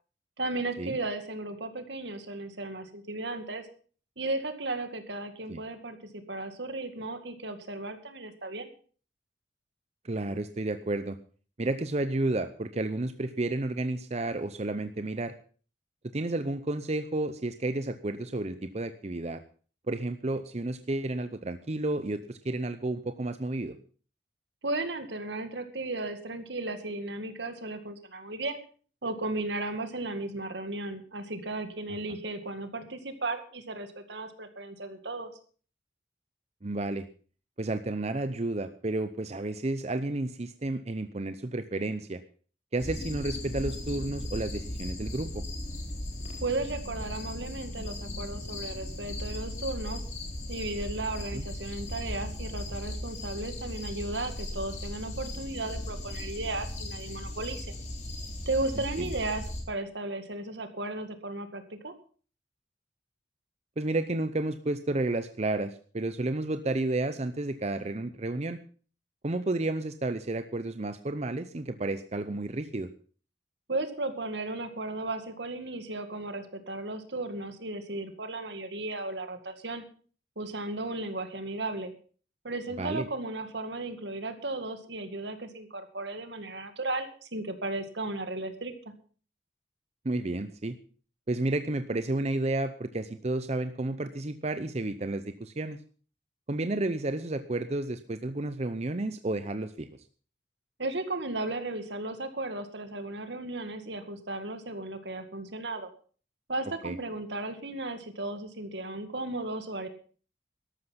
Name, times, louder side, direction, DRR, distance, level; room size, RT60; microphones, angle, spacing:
voice 1, 0.4-3.7 4.2-8.7 24.6-28.6 29.0-35.3 46.4-50.0 50.5-57.7 58.5-61.9 73.7-79.8 80.4-81.9 82.4-88.7 100.8-105.9 106.5-109.9, right 2 dB, 70° right, 8 dB, 2.1 m, -35 dB
voice 2, 10.0-11.2 11.6-15.3 16.1-19.4 19.9-23.7 36.6-37.1 37.6-42.2 42.7-45.4 51.3-51.4 59.0-59.1 63.8-68.6 69.2-72.9 82.8-83.1 90.0-90.8 91.3-95.8 96.5-99.9 106.8-107.0, right 2 dB, 35° right, 10 dB, 0.7 m, -31 dB
sound 1, 42.8-59.6, left 1 dB, 40° left, 3.4 m, -37 dB
13.0 x 12.0 x 5.7 m, 0.42 s
head